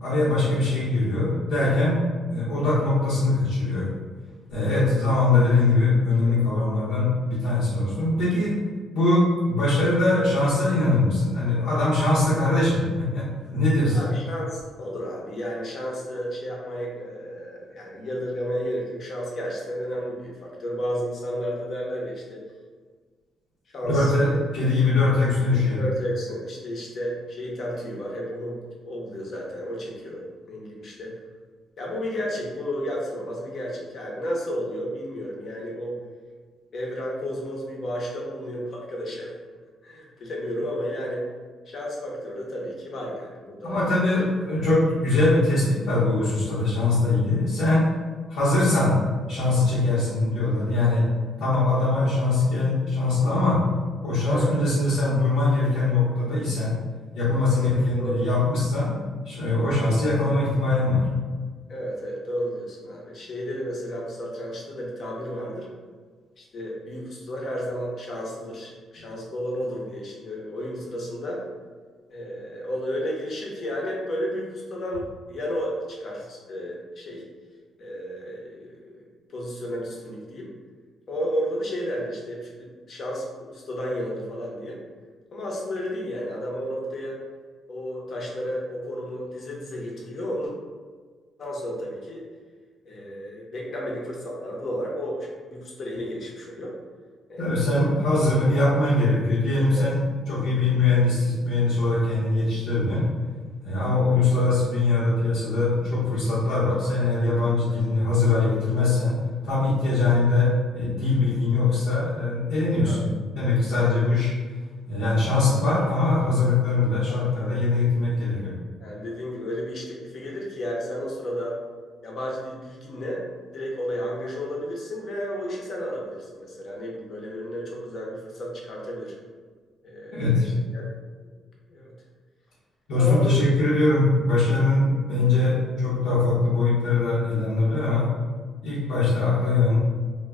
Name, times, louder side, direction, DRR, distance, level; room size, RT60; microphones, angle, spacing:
voice 1, 0.0-2.0 2.3-3.9 4.5-8.6 8.9-14.0 23.8-25.8 43.6-47.9 48.3-49.0 49.3-51.0 51.4-53.6 54.0-56.7 57.1-59.0 59.2-61.0 97.4-100.0 100.3-103.0 103.6-109.2 109.4-113.1 113.4-114.3 114.9-118.5 130.1-130.5 132.9-138.1 138.6-139.7, left 2 dB, 85° left, -11 dB, 0.8 m, -22 dB
voice 2, 13.9-22.4 23.7-24.1 25.8-28.6 28.8-31.1 31.8-36.0 36.7-39.3 39.8-41.3 41.7-43.8 54.3-54.6 57.5-58.3 61.7-65.7 66.4-71.4 72.1-77.2 77.8-79.0 79.3-80.5 81.1-84.8 85.3-87.2 87.7-90.5 91.4-92.2 92.9-96.7 97.3-98.0 99.3-99.4 99.7-99.9 107.7-107.8 112.9-113.0 113.7-113.9 117.1-117.6 118.8-121.6 122.0-123.2 123.5-129.1 129.8-130.4 130.7-130.8 131.7-131.9 133.0-133.4, equal, 55° left, -2 dB, 0.7 m, -32 dB
2.2 x 2.2 x 3.4 m, 1.5 s
cardioid pair, 90°, 0 cm